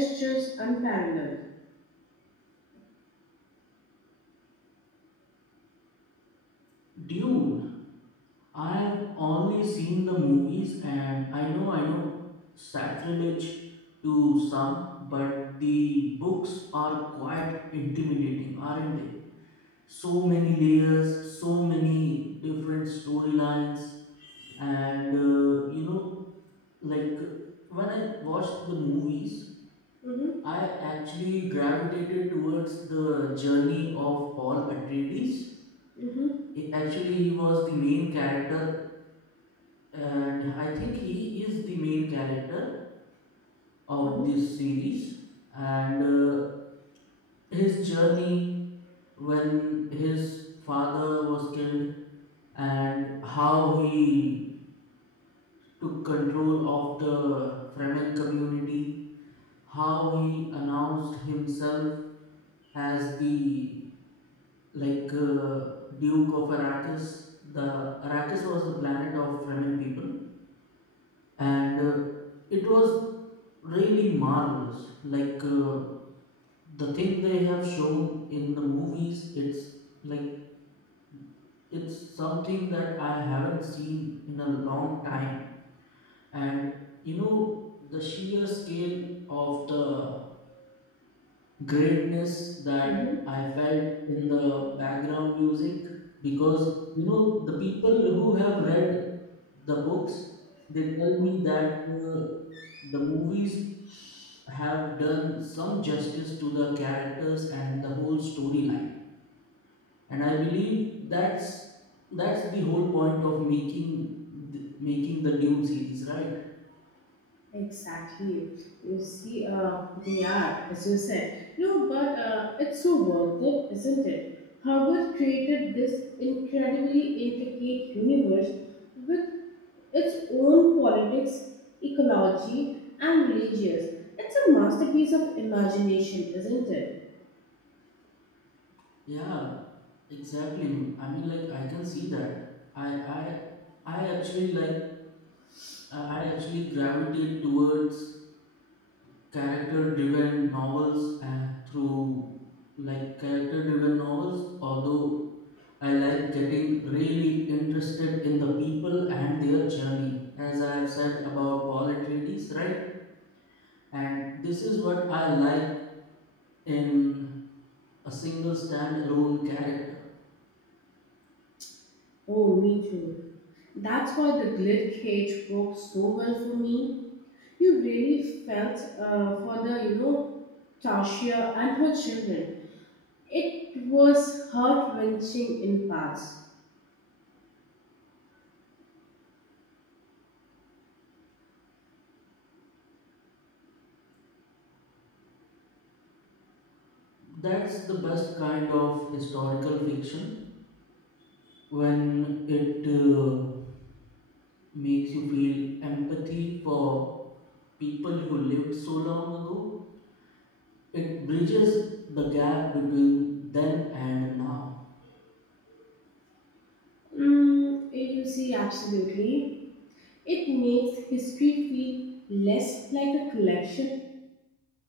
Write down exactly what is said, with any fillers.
gestures unparalleled. Dune. I've only seen the movies and I know I know sacrilege to some, but the books are quite intimidating, aren't they? So many layers, so many different storylines, and uh, you know, like when I watched the movies, Mm-hmm. I actually gravitated towards the journey of Paul Atreides. Mm-hmm. He- Actually, he was the main character, and I think he is the main character of Mm-hmm. this series. And uh, his journey when his father was killed, and how he took control of the Fremen community, how he announced himself as the like uh, Duke of Arrakis. The Arrakis was the planet of Fremen people, and uh, it was really marvelous. Like uh, the thing they have shown in the movies, it's like it's something that I haven't seen in a long time. And you know, the sheer scale of the greatness that Mm-hmm. I felt in the background music, because you know, the people who have read the books, they tell me that uh, the movies have done some justice to the characters and the whole storyline. And I believe that's that's the whole point of making the, making the Dune series, right? Exactly. You see, uh, they are, as you said. No, but uh, it's so worth it, isn't it? Howard created this incredibly intricate universe with its own politics, ecology, and religions. It's a masterpiece of imagination, isn't it? Yeah, exactly. I mean, like, I can see that. I I I actually like I actually gravitate towards character-driven novels and through like character-driven novels. Although I like getting really interested in the people and their journey, as I have said about Paul Atreides, right? And this is what I like in a single standalone character. Oh, me too. That's why the Glit Cage worked so well for me. You really felt uh, for the, you know, Tasha and her children. It was heart wrenching in parts. That's the best kind of historical fiction, when it uh, makes you feel empathy for people who lived so long ago. It bridges the gap between then and now. Mm, you see, absolutely. It makes history feel less like a collection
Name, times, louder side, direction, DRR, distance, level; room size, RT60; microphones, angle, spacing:
voice 1, 0.0-1.3 24.2-24.6 30.0-30.3 36.0-36.3 44.0-44.3 92.8-93.2 102.6-102.8 103.9-104.4 117.5-118.4 118.8-121.2 121.6-124.1 124.6-125.9 126.2-128.5 129.0-129.2 129.9-131.4 131.8-132.7 133.0-133.8 134.2-136.8 145.5-145.8 172.3-173.1 173.7-176.9 177.6-180.2 180.8-182.5 183.3-183.4 183.7-186.3 217.1-219.4 220.2-220.8 221.1-221.9 222.3-223.9, equal, 20° left, -9 dB, 2.8 m, -26 dB
voice 2, 7.0-7.7 8.5-12.1 12.6-13.5 14.0-19.1 19.9-23.9 24.6-26.0 26.8-27.3 27.7-29.4 30.4-35.4 36.5-38.7 39.9-42.7 43.9-45.1 45.5-46.4 47.5-48.5 49.2-50.4 50.7-51.9 52.5-54.4 55.8-58.9 59.7-61.9 62.7-63.8 64.7-70.1 71.4-72.0 72.5-73.0 73.6-75.8 76.6-79.7 80.0-80.2 81.1-81.2 81.7-85.4 86.3-86.7 87.0-87.5 87.8-89.0 89.3-90.6 91.6-93.0 93.3-95.8 96.2-96.7 96.9-99.0 99.6-100.2 100.7-102.2 102.8-103.6 104.5-108.9 110.1-111.6 112.1-114.0 114.3-116.3 139.1-139.5 140.1-142.3 142.7-143.4 143.8-144.7 145.9-148.1 149.3-152.3 152.8-155.1 155.8-162.7 163.9-165.7 166.7-167.3 168.0-170.0 197.3-200.3 201.7-203.5 204.7-207.0 207.8-209.6 210.9-211.8 212.1-214.7, left 2 dB, 40° left, -8 dB, 3.7 m, -27 dB
16.0 x 7.6 x 2.7 m, 0.99 s
hypercardioid pair, 55°, 49 cm